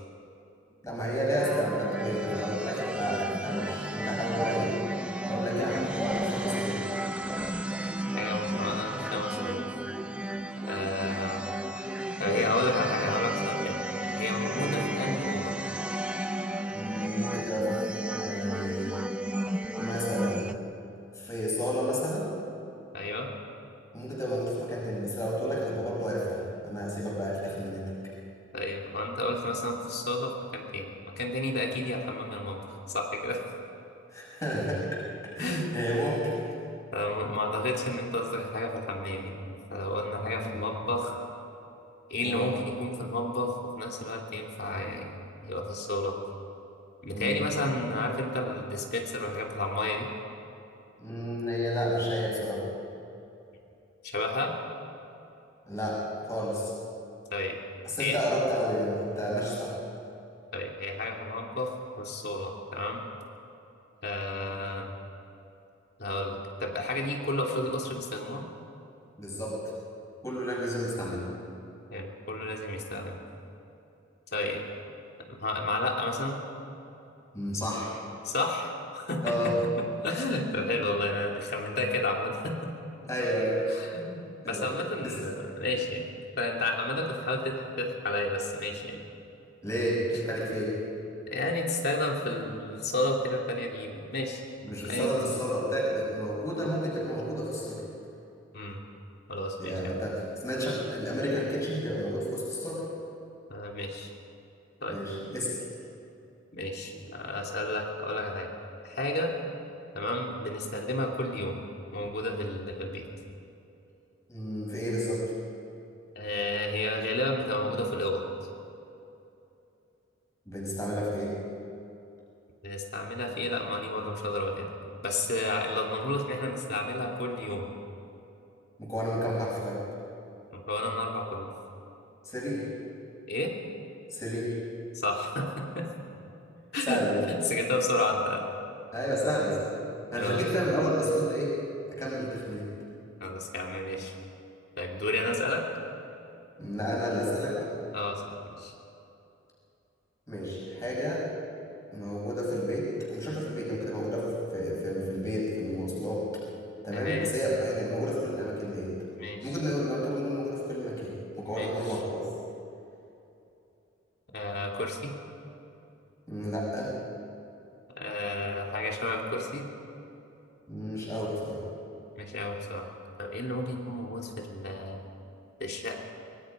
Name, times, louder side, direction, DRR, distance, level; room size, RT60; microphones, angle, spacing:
voice 1, 0.8-4.8 5.3-6.9 14.6-14.7 16.7-17.7 18.1-18.9 19.8-20.5 21.1-22.3 23.9-27.9 34.1-35.0 35.4-36.4 40.3-40.7 42.2-42.6 47.1-47.5 51.0-52.7 55.7-56.7 57.8-59.8 69.2-69.6 70.2-71.3 77.3-77.9 79.2-79.5 83.0-83.6 84.1-84.7 85.0-85.1 89.6-90.8 94.6-97.8 99.6-102.8 104.9-105.5 114.3-115.2 120.5-121.4 128.8-129.8 132.2-132.7 134.1-134.6 136.9-137.2 138.9-139.8 140.1-141.6 142.0-142.7 146.6-147.7 150.3-151.3 151.9-156.3 156.8-159.0 159.4-162.3 166.3-166.9 170.7-171.6, equal, 15° left, -4 dB, 5.9 m, -31 dB
sound 1, 1.4-20.5, right 1 dB, 5° right, 0.6 m, -33 dB
voice 2, 8.2-9.6 10.7-11.4 12.2-13.8 14.2-15.5 22.9-23.3 28.5-33.4 35.4-35.6 36.2-36.4 36.9-41.2 42.1-45.1 45.4-46.1 47.0-50.1 54.0-54.5 57.3-57.6 58.0-58.2 60.5-63.0 64.0-64.9 66.0-68.4 71.9-73.2 74.3-74.6 75.3-76.4 78.2-79.5 80.0-82.7 83.7-84.0 84.5-86.0 86.4-89.0 91.3-94.4 94.9-95.1 98.5-98.8 99.3-99.9 103.5-104.1 104.8-105.0 106.5-108.5 108.8-109.3 109.9-111.6 111.9-113.0 116.1-118.3 122.6-124.7 125.0-127.7 130.5-131.5 133.3-133.5 134.9-135.5 135.7-135.8 136.7-137.0 137.3-138.4 140.1-140.4 143.2-144.1 144.8-145.6 147.9-148.7 156.9-157.3 159.2-159.5 161.5-161.7 164.3-165.1 168.0-169.7 172.1-172.9 173.2-175.0 175.6-176.0, left 2 dB, 55° left, 0 dB, 3.0 m, -31 dB
24.5 x 23.5 x 5.1 m, 2.7 s
head